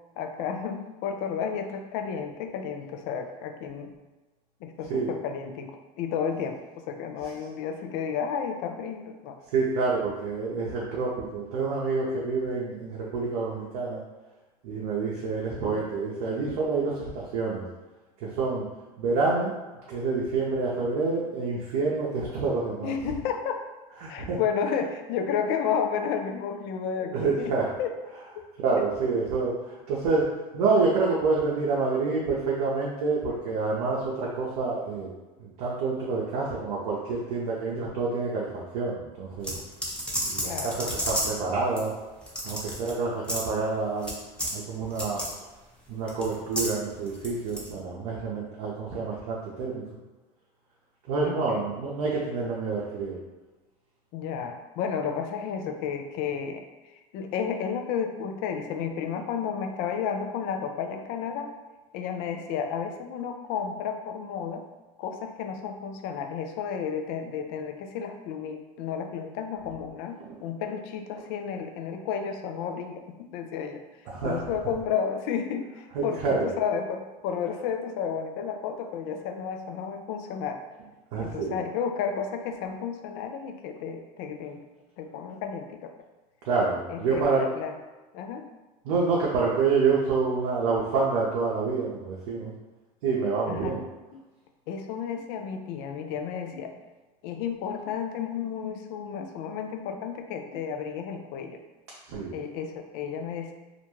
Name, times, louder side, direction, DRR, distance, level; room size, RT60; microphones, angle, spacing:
voice 1, 0.2-3.9 4.6-9.4 15.8-15.9 22.8-23.6 24.1-27.5 27.8-27.9 28.4-28.5 40.4-40.8 51.2-51.6 54.1-56.6 57.1-61.5 61.9-64.6 65.0-73.8 74.2-80.6 81.2-84.6 85.0-85.9 86.9-87.7 88.1-88.4 93.5-93.8 94.1-94.2 94.7-96.7 97.2-101.6 102.3-103.5, left 7 dB, 65° left, 6 dB, 0.4 m, -32 dB
voice 2, 9.5-14.0 14.6-17.6 18.2-18.7 19.0-19.5 19.9-22.9 24.0-24.4 27.0-27.7 28.6-35.1 35.4-39.5 40.2-41.9 42.4-44.1 44.5-45.2 45.9-49.8 51.1-53.2 70.2-70.4 74.1-74.4 75.9-76.5 81.1-81.6 86.4-87.5 88.8-92.5 93.0-93.8 102.1-102.4, right 4 dB, 80° right, -5 dB, 0.6 m, -27 dB
sound 1, 39.4-41.4 41.8-41.9 42.2-42.9 43.2-43.4 44.0-44.1 44.4-44.6 44.9-45.3 46.1-46.7 47.1-47.7, equal, 5° left, 0.8 m, -31 dB
2.4 x 2.2 x 3.0 m, 1.2 s
hypercardioid pair, 90°, 19 cm